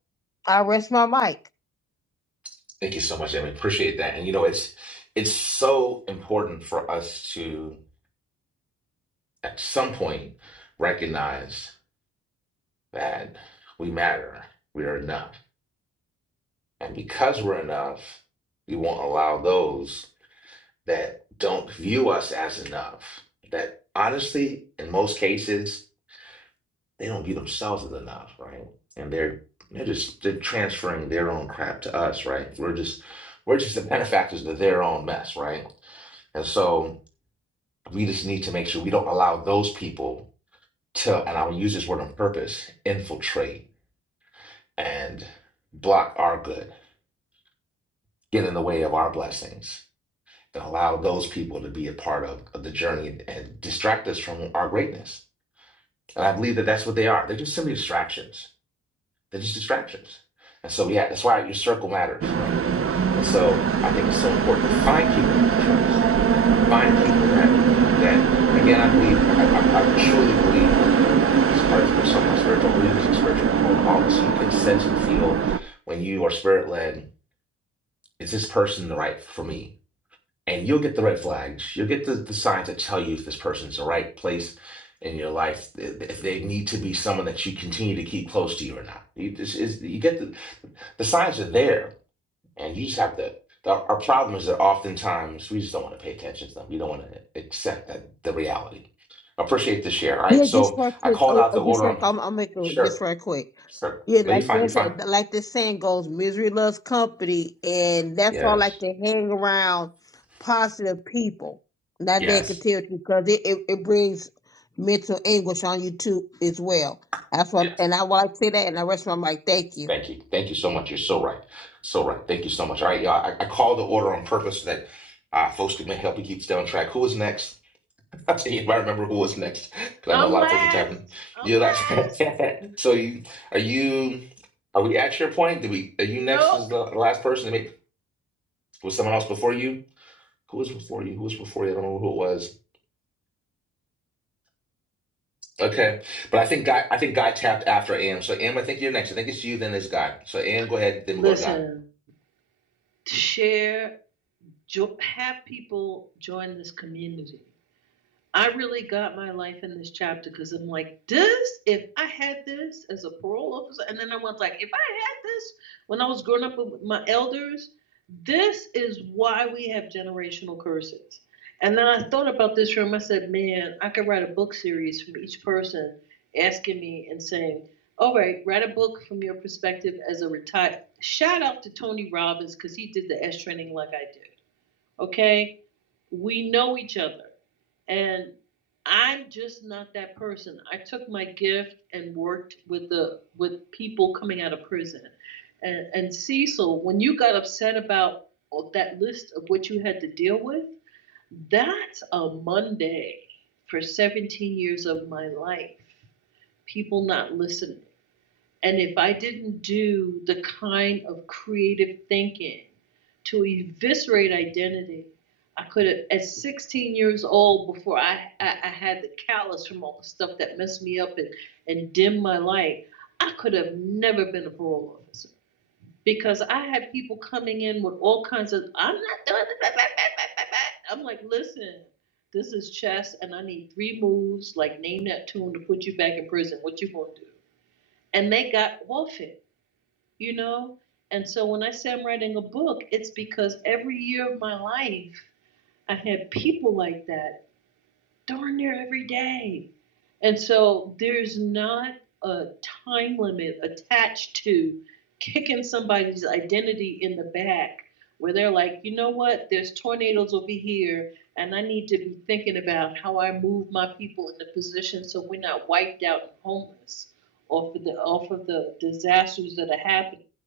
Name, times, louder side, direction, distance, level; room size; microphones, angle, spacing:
voice 1, 0.4-1.4 100.3-103.4 104.1-109.9 110.4-111.6 112.0-114.3 114.8-117.0 117.3-119.9, left 2 dB, 10° left, 0.8 m, -23 dB
voice 2, 2.8-7.8 9.4-11.7 12.9-14.5 14.7-15.3 16.8-18.2 18.7-20.0 20.4-20.6 20.9-21.1 21.4-23.2 23.5-23.7 23.9-25.8 26.1-26.4 27.0-28.6 29.0-29.3 29.7-36.9 37.9-40.2 40.9-43.6 44.3-45.4 45.8-46.8 48.3-49.8 50.5-55.2 56.2-58.5 59.3-60.2 60.4-62.6 62.8-66.0 66.7-67.5 68.0-77.0 78.2-79.7 80.5-91.9 92.6-93.3 93.6-98.8 99.4-100.7 101.0-102.0 102.6-102.9 103.7-103.9 104.3-104.9 108.3-108.8 112.2-112.6 117.6-117.7 119.9-127.5 128.3-134.3 134.7-137.7 138.8-140.1 140.5-142.5 145.6-151.5, right 1 dB, 5° right, 5.9 m, -25 dB
sound 1, 62.2-75.6, right 7 dB, 45° right, 1.5 m, -19 dB
voice 3, 130.1-130.8 131.4-132.1 136.2-136.6 150.6-150.7 151.2-151.8 153.1-153.9 154.4-157.3 158.3-167.7 168.1-170.9 171.4-175.9 176.3-177.6 178.0-180.7 181.0-184.1 185.0-185.5 186.1-187.3 187.9-188.3 188.9-191.7 191.9-192.4 192.7-193.5 193.8-198.1 198.5-200.6 201.3-203.2 203.7-205.7 206.7-207.7 208.6-212.6 213.2-215.0 215.6-222.8 223.2-225.3 226.1-231.8 232.3-237.1 238.1-239.3 240.2-240.7 241.1-245.2 245.9-247.3 248.3-249.6 250.2-251.9 252.2-254.7 255.2-257.7 258.2-261.0 261.4-266.2 266.4-267.0 267.5-270.2, right 10 dB, 90° right, 3.6 m, -25 dB
15.0 x 8.1 x 5.3 m
cardioid pair, 90°, 30 cm